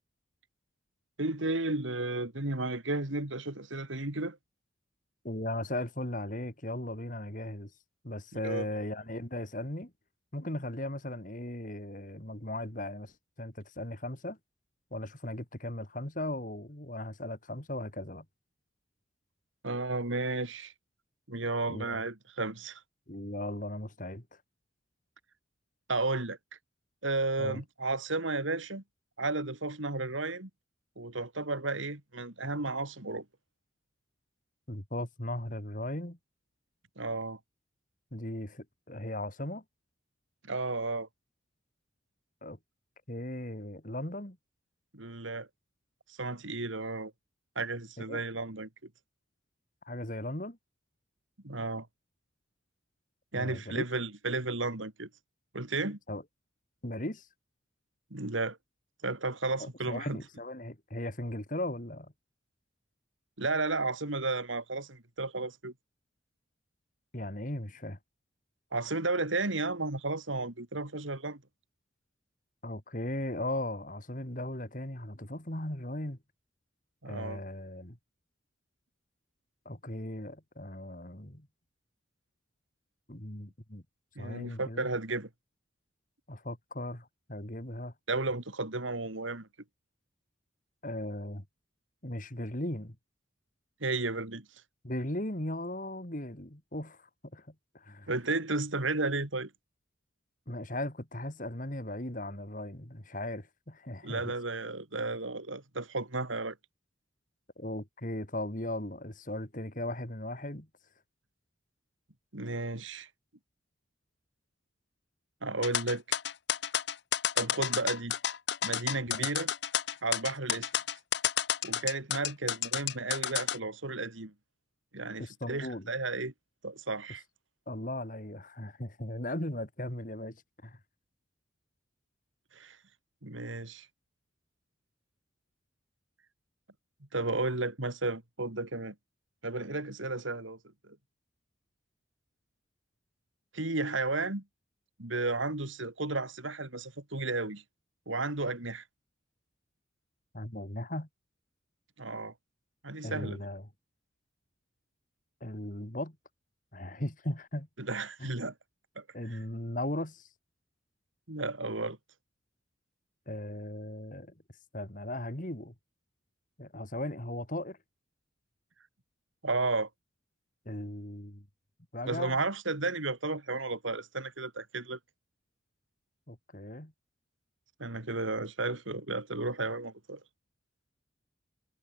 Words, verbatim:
انت ايه ال- الدنيا معاك جاهز؟ نبدأ شوية أسئلة تانيين كده. يا مساء الفل عليك، يلا بينا، انا جاهز. بس يلا. آه، يعني ابدأ يسألني. ممكن نخليها مثلا ايه مجموعات بقى، يعني مثلا انت تسألني خمسة وانا اشوف انا جبت كام من الخمسة و... وانا هسألك خمسة وهكذا بقى. اه ماشي. يلا يلا نعد خمسة. يلا انا مستعد. أقول لك. آه قول. عاصمة يا باشا على ضفاف نهر الراين، وتعتبر بقى ايه من أهم عواصم أوروبا. ضفاف نهر الراين. اه دي في... هي عاصمة. اه اه. اوكي. لندن. لا، عاصمة تقيلة اه. حاجة زي ايه، لندن كده. حاجة زي لندن. اه يعني آه في باريس. ليفل في ليفل لندن كده. قلت ايه؟ سو... باريس. لا، انت هتخلص آه، كل بعض. ثواني ثواني، هي هي في انجلترا ولا؟ لا لا لا، عاصمة ده ما خلاص انجلترا خلاص كده. يعني ايه، مش فاهم. عاصمة دولة تاني اه، ما احنا خلاص، ما هو انجلترا ما فيهاش غير لندن. اوكي. اه عاصمة دولة تاني على ضفاف نهر الراين. اه آه. اوكي. آه. م- م- يعني ثواني كده. فكر هتجيبها. افكر هجيبها. دولة متقدمة ومهمة كده. آه. مش برلين؟ هي برلين. برلين يا راجل، اوف. انت انت مستبعدها ليه طيب؟ مش عارف، كنت حاسس المانيا بعيدة عن الراين، مش عارف. لا لا ده ده ده, ده في حضنها يا راجل. اوكي، طب يلا السؤال التاني كده، واحد من واحد. ماشي. اقول لك. طب خد بقى دي. مدينة كبيرة على البحر الأسود، وكانت مركز مهم قوي بقى في العصور القديمة. يعني في التاريخ اسطنبول. هتلاقيها ايه. صح. اس- الله عليا. ده قبل ما تكمل يا باشا. ماشي. طب اقول لك مثلا خد ده كمان. انا بنقي لك اسئله سهله اهو صدق. في حيوان ب- عنده س- قدره على السباحه لمسافات طويله قوي، وعنده اجنحه. عنده أجنحة. اه دي سهله دي. ال- البط. لا لا. النورس. لا برضه. أه استنى، لا هجيبه. هو ثواني، هو طائر. اه بس ما البجع. اعرفش صدقني بيعتبر حيوان ولا طائر، استنى كده اتاكد لك. اوكي. استنى كده، مش عارف بيعتبروه حيوان ولا طائر.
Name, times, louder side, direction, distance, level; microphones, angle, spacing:
voice 1, 1.2-4.4 8.4-8.6 19.6-20.7 21.3-22.8 25.9-26.4 27.0-28.8 29.2-30.5 31.0-33.2 37.0-37.4 40.5-41.1 44.9-45.5 46.2-47.1 47.5-48.7 51.4-51.9 53.3-55.1 55.5-56.0 58.1-58.6 59.0-60.2 63.4-65.7 68.7-71.4 77.0-77.4 84.2-85.3 88.1-89.5 93.8-94.4 98.1-99.5 104.0-106.6 112.3-113.1 115.4-116.2 117.3-118.1 118.6-119.5 120.0-120.7 121.6-124.3 124.9-126.3 126.6-127.2 132.5-132.8 133.2-133.9 137.1-138.9 139.4-140.6 140.9-141.0 143.5-144.4 145.0-147.6 148.1-148.8 152.0-152.3 152.8-153.4 157.8-158.5 159.0-159.1 159.3-159.4 161.3-162.0 169.4-169.9 172.1-175.0 177.8-180.2, right 3 dB, 85° right, 3.1 m, -33 dB
voice 2, 5.2-7.7 8.0-9.9 10.3-14.4 14.9-18.2 21.7-22.0 23.1-24.2 27.4-27.6 34.7-36.2 38.1-39.6 42.4-42.6 43.1-44.4 48.1-48.2 49.8-50.6 53.4-53.9 56.1-56.2 56.8-57.3 59.6-62.1 67.1-68.0 72.6-76.2 77.0-78.0 79.6-81.5 83.1-83.8 84.2-84.9 86.3-87.9 90.8-91.4 92.0-92.9 94.8-97.5 97.7-98.1 100.5-104.3 107.6-110.7 119.1-119.3 125.2-125.9 127.7-130.4 130.6-130.8 150.3-151.1 153.0-153.6 155.4-156.2 156.7-157.7 158.2-158.3 159.1-160.3 163.3-164.3 164.7-165.7 166.6-167.8 170.6-171.4 171.9-172.4 176.3-176.9, left 1 dB, 40° left, 3.3 m, -37 dB
sound 1, 115.6-123.6, left 10 dB, 60° left, 0.7 m, -30 dB
head